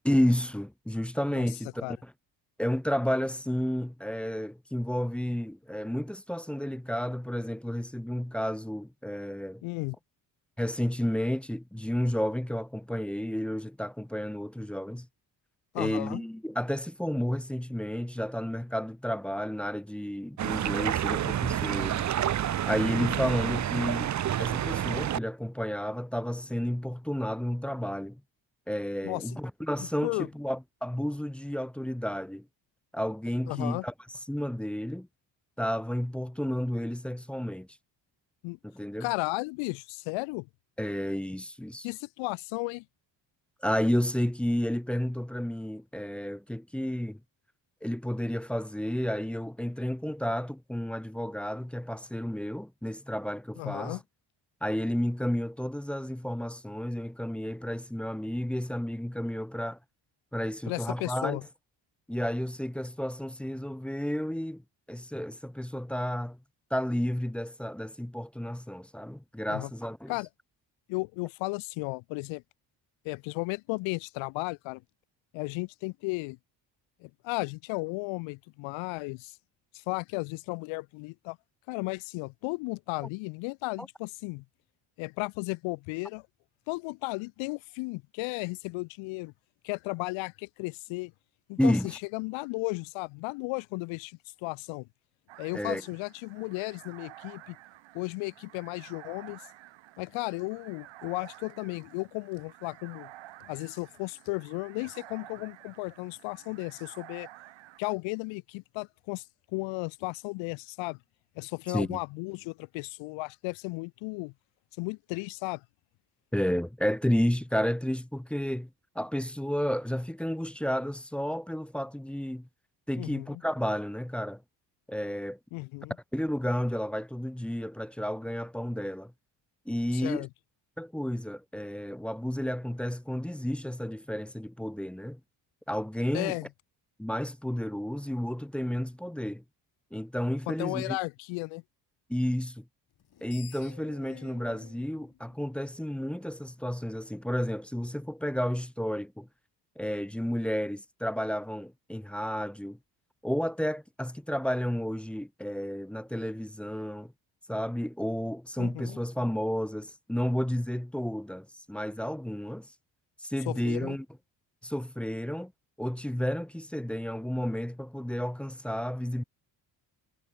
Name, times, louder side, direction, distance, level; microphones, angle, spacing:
voice 1, 0.0-2.0 2.6-9.6 10.6-15.1 15.8-22.1 22.7-24.1 24.4-28.2 28.7-32.5 32.9-33.9 34.3-35.1 35.6-37.7 38.6-39.1 40.8-41.9 43.6-47.2 47.8-54.0 54.6-59.8 60.3-61.4 62.1-64.6 64.9-66.4 66.7-70.1 83.8-83.9 91.6-92.0 95.5-95.8 111.7-112.0 116.3-118.7 119.0-122.5 122.9-124.4 124.9-125.4 126.1-129.1 129.7-130.3 130.8-135.2 135.7-136.4 137.0-139.4 139.9-141.0 142.1-142.6 143.2-149.3 149.8-152.8 153.2-157.1 157.5-162.7 163.2-164.1 164.6-165.5 165.8-169.2, equal, 5° left, 0.5 m, -31 dB
voice 2, 9.6-10.0 15.7-16.2 23.0-23.3 29.0-29.4 29.8-30.3 33.5-33.8 38.4-38.6 39.0-40.5 41.8-42.8 53.6-54.0 60.7-61.4 69.5-69.7 70.1-70.3 70.9-72.4 73.0-74.8 75.3-76.4 77.0-79.4 79.7-81.4 81.7-84.4 85.0-86.3 86.7-89.3 89.6-91.1 91.5-91.8 92.1-94.9 95.4-97.6 97.9-99.4 100.0-103.1 103.5-107.3 107.8-109.2 109.5-111.0 111.4-114.3 114.8-115.6 123.0-123.4 125.5-126.0 129.9-130.3 136.1-136.5 140.5-141.6 158.6-159.0 163.5-164.0, left 26 dB, 90° left, 0.6 m, -34 dB
sound 1, 20.4-25.2, right 11 dB, 40° right, 0.6 m, -29 dB
sound 2, 95.3-107.8, right 16 dB, 80° right, 4.7 m, -51 dB
Screech, 142.9-146.2, left 11 dB, 55° left, 1.9 m, -52 dB
supercardioid pair, 75°, 45 cm